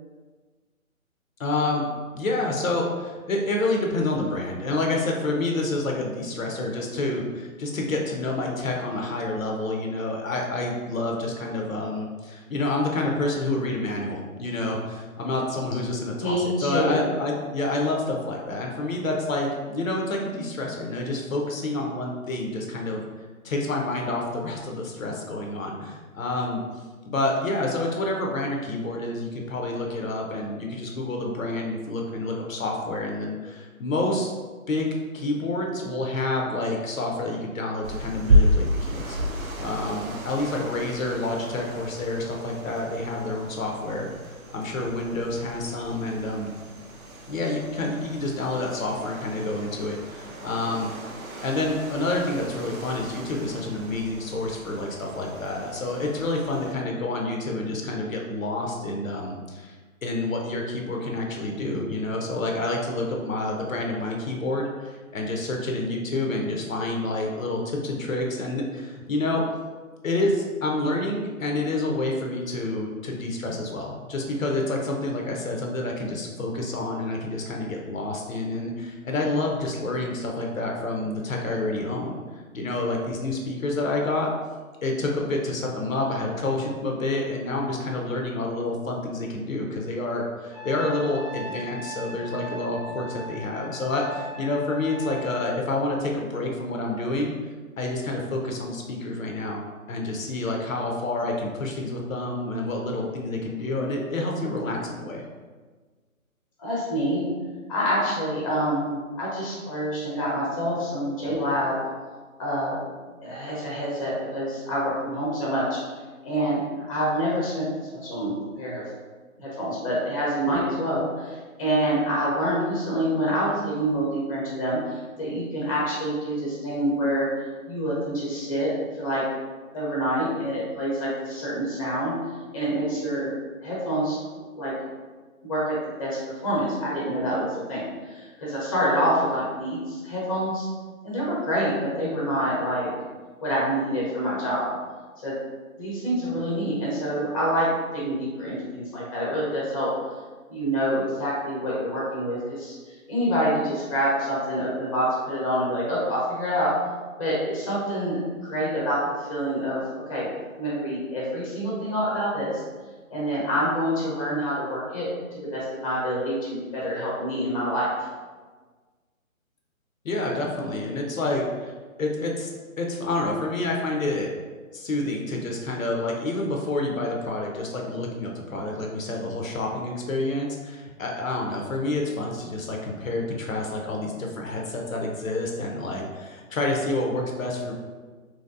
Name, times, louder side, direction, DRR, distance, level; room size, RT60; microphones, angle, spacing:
voice 1, 1.4-1.9 2.1-23.1 23.4-26.6 27.0-34.3 34.7-39.2 39.6-46.5 47.3-50.9 51.4-59.8 60.0-69.4 70.0-84.3 84.8-99.6 99.9-105.3 170.0-171.7 172.0-172.5 172.8-174.3 174.7-187.7, left 2 dB, 70° left, 1 dB, 0.6 m, -28 dB
voice 2, 16.2-17.0 106.6-107.3 107.7-111.8 112.4-112.8 113.2-115.7 116.2-116.6 116.9-117.7 117.9-118.8 119.4-127.3 127.7-129.2 129.7-132.1 132.5-133.3 133.6-134.2 134.6-134.7 135.4-140.7 141.0-142.9 143.4-144.7 145.2-145.3 145.8-149.9 150.5-152.8 153.1-156.7 157.2-159.8 160.1-160.3 160.6-162.6 163.1-165.1 165.3-167.9, equal, 25° left, -6 dB, 0.7 m, -26 dB
sound 1, 37.8-56.7, equal, 75° right, 0.7 m, -31 dB
Trumpet, 90.5-95.6, left 1 dB, 15° right, 0.7 m, -39 dB
3.0 x 2.7 x 2.4 m, 1.4 s
figure-of-eight pair, 155°, 42 cm